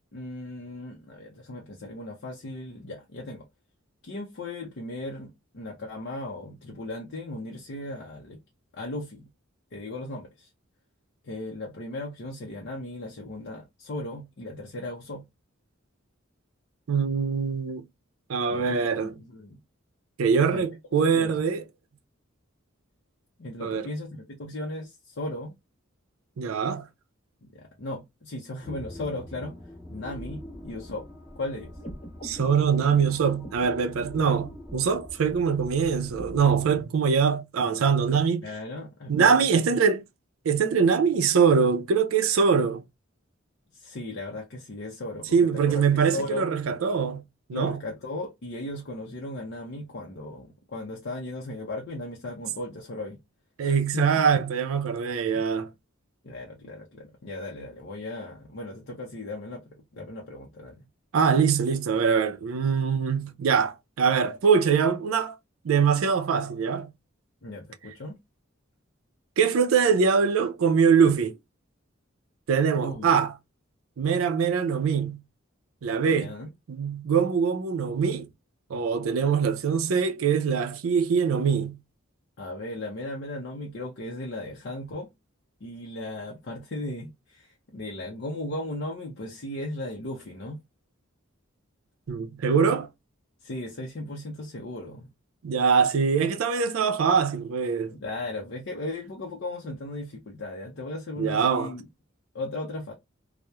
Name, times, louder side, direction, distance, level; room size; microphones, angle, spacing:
voice 1, 0.1-3.5 4.0-8.4 8.7-9.3 9.7-10.5 11.2-15.3 18.5-19.6 20.5-20.6 21.1-21.4 23.4-25.5 27.5-29.6 29.9-31.1 31.4-31.7 38.4-39.8 43.7-46.5 47.5-53.2 53.6-54.1 56.2-59.6 59.9-60.9 67.4-68.2 72.8-73.1 76.1-76.5 82.4-85.1 85.6-90.6 93.4-95.1 97.9-101.9 102.3-102.9, left 2 dB, 55° left, 0.5 m, -36 dB
voice 2, 16.9-17.8 18.3-19.1 20.2-21.6 23.6-23.9 26.4-26.8 32.2-38.4 39.1-40.0 40.4-42.8 45.3-47.2 47.5-47.8 53.6-55.7 61.1-65.3 65.6-66.9 69.4-71.4 72.5-73.3 74.0-75.2 75.8-76.3 76.7-78.3 78.7-81.8 92.1-92.9 95.4-97.9 101.2-101.7, right 6 dB, 75° right, 0.4 m, -23 dB
sound 1, 28.6-36.8, left 1 dB, 15° left, 1.2 m, -44 dB
sound 2, 31.8-34.7, right 1 dB, 30° left, 0.9 m, -45 dB
2.9 x 2.0 x 2.2 m
head